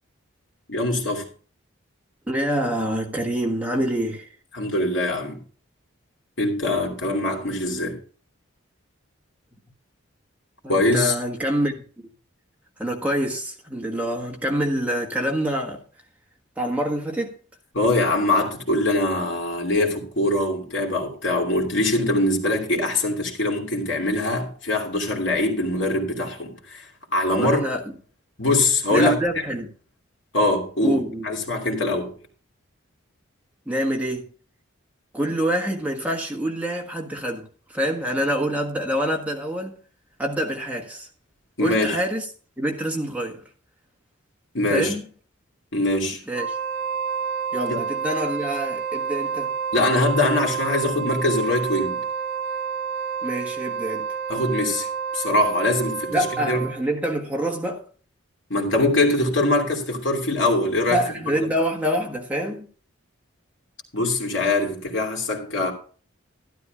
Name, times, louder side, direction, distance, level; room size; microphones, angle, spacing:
voice 1, 0.7-1.3 4.5-5.4 6.4-8.0 10.7-11.1 17.7-27.6 28.4-29.2 30.3-32.1 41.6-42.0 44.5-44.9 45.7-46.2 47.7-47.8 49.7-52.0 54.3-54.9 55.1-56.6 58.5-61.0 63.9-65.7, left 2 dB, 60° left, 2.7 m, -23 dB
voice 2, 2.2-4.3 10.6-11.8 12.8-15.8 16.6-17.4 27.4-27.8 28.9-29.7 30.8-31.3 33.6-34.3 35.1-39.8 40.2-41.1 41.6-42.3 42.6-43.4 44.7-45.0 46.3-46.6 47.5-49.5 53.2-54.1 56.1-57.8 60.9-62.7, right 1 dB, 5° right, 1.4 m, -26 dB
Wind instrument woodwind instrument, 46.3-56.9, right 6 dB, 75° right, 2.3 m, -29 dB
12.5 x 11.5 x 2.4 m
head